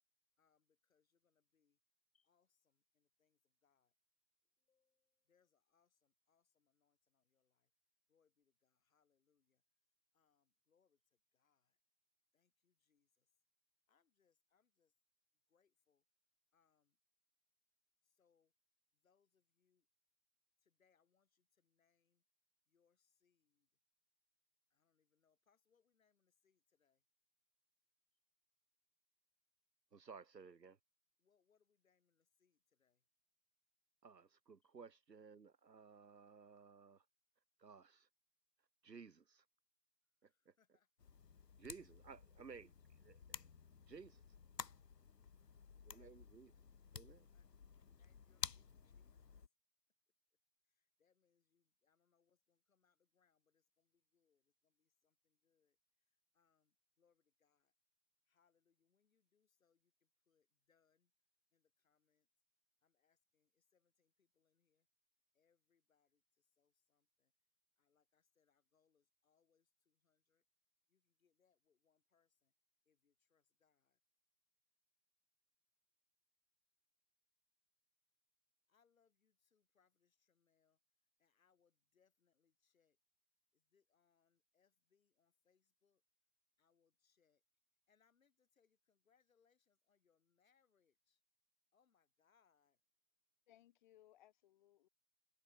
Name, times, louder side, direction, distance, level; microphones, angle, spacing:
voice 1, 0.4-1.8 2.1-3.9 4.6-7.7 8.1-9.6 10.1-11.8 12.3-13.4 13.9-14.9 15.5-16.1 16.5-17.0 18.0-18.5 18.9-19.9 20.6-22.2 22.7-23.7 24.7-27.0 28.1-28.2 31.2-33.1 34.6-34.7 40.2-41.1 45.7-46.2 47.3-49.5 50.6-57.7 58.3-61.1 61.5-62.3 62.8-64.9 65.3-67.3 67.8-70.5 70.9-72.5 72.9-74.0 78.7-83.0 83.5-86.0 86.6-87.4 87.9-91.2 91.7-92.8, left 6 dB, 55° left, 7.2 m, -82 dB
voice 2, 29.9-30.8 34.0-37.0 37.6-38.1 38.8-39.4 41.6-42.7 43.0-43.4 43.9-44.2 45.9-46.5 46.9-47.2, right 5 dB, 80° right, 1.3 m, -57 dB
sound 1, 41.0-49.5, left 6 dB, 75° left, 1.3 m, -53 dB
voice 3, 93.5-94.9, left 13 dB, 30° left, 2.4 m, -68 dB
figure-of-eight pair, 140°, 49 cm